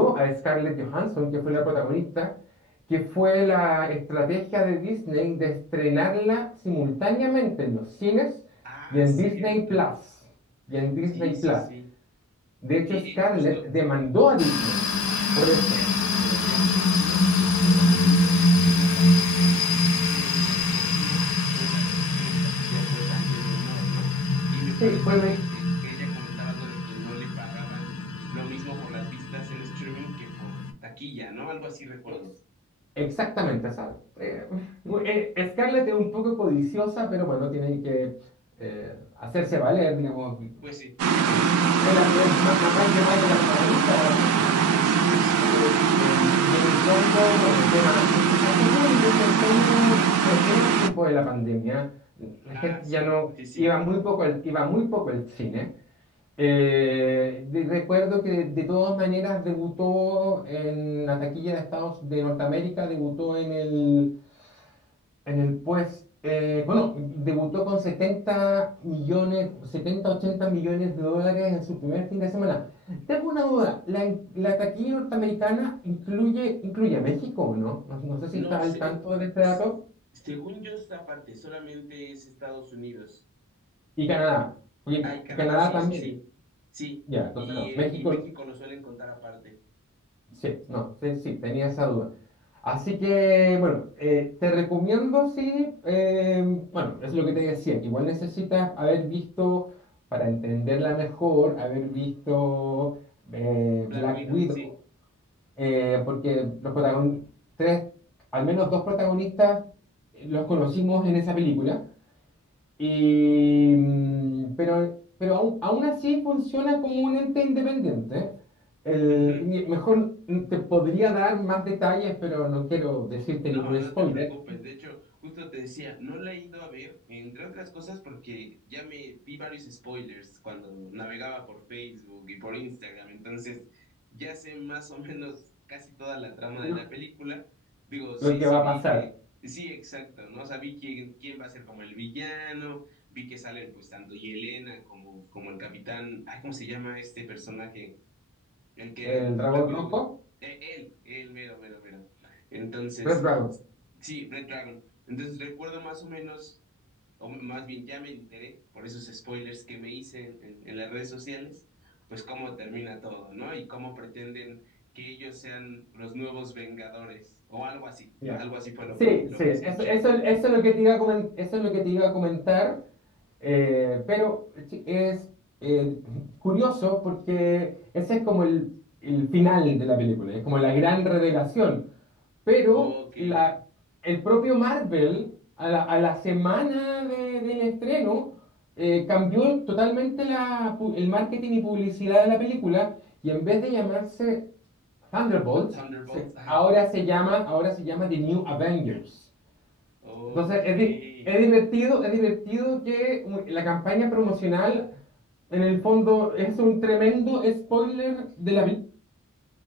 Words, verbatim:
a Scarlett Johansson, que fue la protagonista, que fue la estrategia de Disney de estrenarla simultáneamente en los cines ah, y en sí. Disney Plus. Y en Disney sí, Plus. Sí, sí. De hecho, sí, Scarlett sí. demandó a Disney por eso. Sí, fue muy... que ella comentaba sobre que no le pagaban lo mismo por las vistas en streaming que por taquilla, ¿no? Algo así recuerdo. Exactamente, ¿sabes? Eh, eh, Scarlett es un poco codiciosa, pero bueno, tiene que eh, hacerse valer, digamos. Pues sí. Era más capaz de más de la favorita. En el fondo, en el tiempo de la pandemia, la gente ya no iba muy poco al, iba muy poco al cine. Eh, de, recuerdo que de, de todas maneras debutó en la taquilla de Estados de Norteamérica, debutó en el en el pues eh, bueno, debutó con setenta millones, setenta, ochenta millones de dólares en su primer fin de semana. Tengo una duda, ¿la, la taquilla norteamericana incluye incluye a México o no? No, no sé si no, está al tanto de este dato. Según yo, esta parte solamente es Estados Unidos. ¿Y Canadá? Y Ay, Canadá, Canadá sí, también. Sí, sí. Ya, entonces, y, no. México... y México lo suelen contar aparte. Sí, no, sí, sí, tenía esa duda. Así que, bueno, eh, te recomiendo, sí, eh, bueno, es lo que te decía, igual necesitas haber visto, para entenderla mejor, haber visto eh, Black, Black Widow, sí. eh, porque los protagonistas, tres, al menos dos protagonistas, los conocimos en esa película. Y, pero pero aún, aún así funciona como un ente independiente. El, mejor te podría dar más detalles, pero no quiero decirte no, ningún no spoiler. No te preocupes, de hecho, justo te decía, no la he ido a ver, entre otras cosas porque ya me vi varios spoilers cuando navegaba por Facebook y por Instagram, entonces ya sé más o menos casi toda la trama de la película. Digo, lo sí, que va a pasar. Que, sí, exacto, ¿no? O sea, vi quién, quién va a ser como el villano, vi que salen pues tanto Yelena como, como el capitán, ay, ¿cómo se llama este personaje? El, que, ¿El dragón rojo? Él, él, mero, mero, mero. Entonces... Red Dragon. Sí, Red Dragon. Entonces recuerdo más o menos, o más bien ya me enteré, por esos spoilers que me hice en, en, en las redes sociales, pues cómo termina todo, ¿no? Y cómo pretenden que ellos sean los nuevos Vengadores, o algo así. Yeah. Algo así fue lo sí, que... Sí, sí, eso, eso, eso, es lo que te iba a comentar, eso es lo que te iba a comentar, eh, pero es... Eh, curioso porque ese es como el, el final de la película, es como la gran revelación, pero okay. la, el propio Marvel a la, a la semana de, del estreno eh, cambió totalmente la, el marketing y publicidad de la película y en vez de llamarse Thunderbolts, Thunderbolts se, ahora, se llama, ahora se llama The New Avengers. Okay. Entonces es, di, es, divertido, es divertido que la campaña promocional en el fondo es un tremendo spoiler de la,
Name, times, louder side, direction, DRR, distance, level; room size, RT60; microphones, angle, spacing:
voice 1, 0.0-2.3 2.9-8.3 8.9-9.9 10.7-11.6 12.6-14.8 15.4-15.8 24.8-25.3 33.0-38.2 38.6-40.5 41.3-41.4 41.8-44.5 45.4-51.9 52.2-53.3 53.6-55.7 56.4-64.1 65.3-66.0 66.2-79.7 84.0-84.5 84.9-85.0 85.4-86.1 87.1-87.3 87.5-88.2 90.4-92.1 92.6-99.6 100.1-102.9 103.3-104.5 105.6-107.2 107.6-107.9 108.3-109.6 110.1-111.8 112.8-114.9 115.2-118.3 118.8-124.2 136.6-136.8 138.2-139.0 149.0-150.1 153.0-153.4 168.2-168.4 169.0-172.8 173.4-174.4 174.7-175.2 175.6-178.7 179.0-181.8 182.5-182.9 183.2-183.5 184.0-185.3 185.6-188.3 188.8-192.9 193.2-194.4 195.1-195.7 196.5-199.2 200.3-200.9 201.3-204.9 205.5-208.7, left 1 dB, 5° left, -7 dB, 0.6 m, -24 dB
voice 2, 8.6-9.9 10.7-10.9 11.1-11.8 12.9-13.6 15.1-15.5 15.7-24.1 24.5-27.9 28.3-32.3 40.6-41.9 44.8-45.5 52.5-53.1 53.4-53.7 78.3-78.9 80.1-83.2 84.3-84.5 85.0-86.2 86.7-87.0 87.4-89.5 103.9-104.7 119.1-119.4 123.5-124.9 125.2-133.9 134.1-135.4 135.7-137.4 137.9-139.1 139.4-147.9 148.8-150.0 150.4-153.1 153.9-154.8 155.1-156.6 157.2-164.5 164.9-170.0 182.7-183.4 195.5-196.6 200.0-201.3, equal, 40° right, -1 dB, 1.1 m, -40 dB
sound 1, 14.4-30.7, left 2 dB, 75° left, 0.6 m, -24 dB
sound 2, 41.0-50.9, right 6 dB, 80° right, 0.3 m, -21 dB
2.5 x 2.3 x 3.0 m, 0.35 s
head